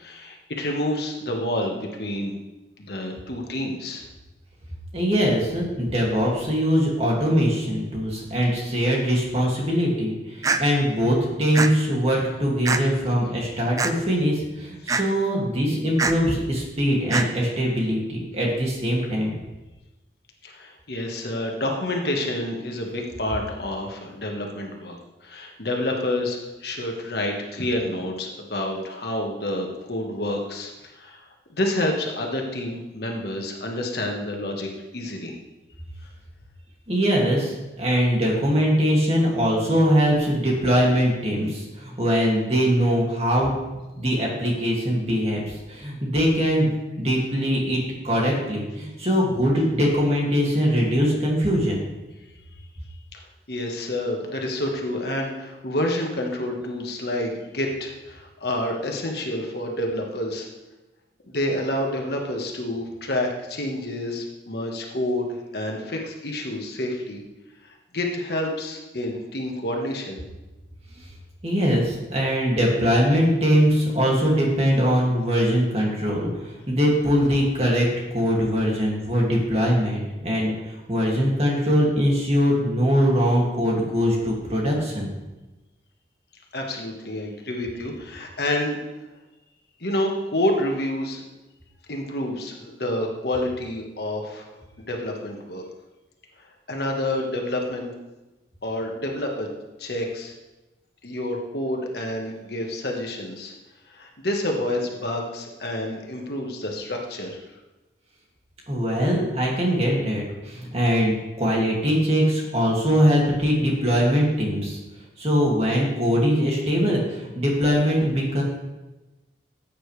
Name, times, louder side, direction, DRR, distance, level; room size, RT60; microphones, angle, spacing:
voice 1, 0.0-2.4 2.8-4.0 20.4-35.3 53.1-53.2 53.5-60.5 61.2-67.2 67.6-70.2 86.5-88.8 89.8-91.2 91.9-94.5 94.8-95.6 96.4-97.9 98.6-99.5 99.8-100.3 101.0-103.5 103.9-107.4, left 1 dB, 60° left, 1 dB, 1.5 m, -28 dB
voice 2, 4.9-19.4 36.9-43.5 44.0-45.4 45.7-51.8 70.9-71.1 71.4-85.1 108.7-114.8 115.2-118.4, equal, 35° right, -3 dB, 2.5 m, -22 dB
sound 1, 10.4-10.6 11.5-11.7 12.7-12.8 13.8-13.9 14.9-15.0 16.0-16.1 17.1-17.3, right 4 dB, 20° right, 0.5 m, -22 dB
14.5 x 8.8 x 3.4 m, 1.1 s
head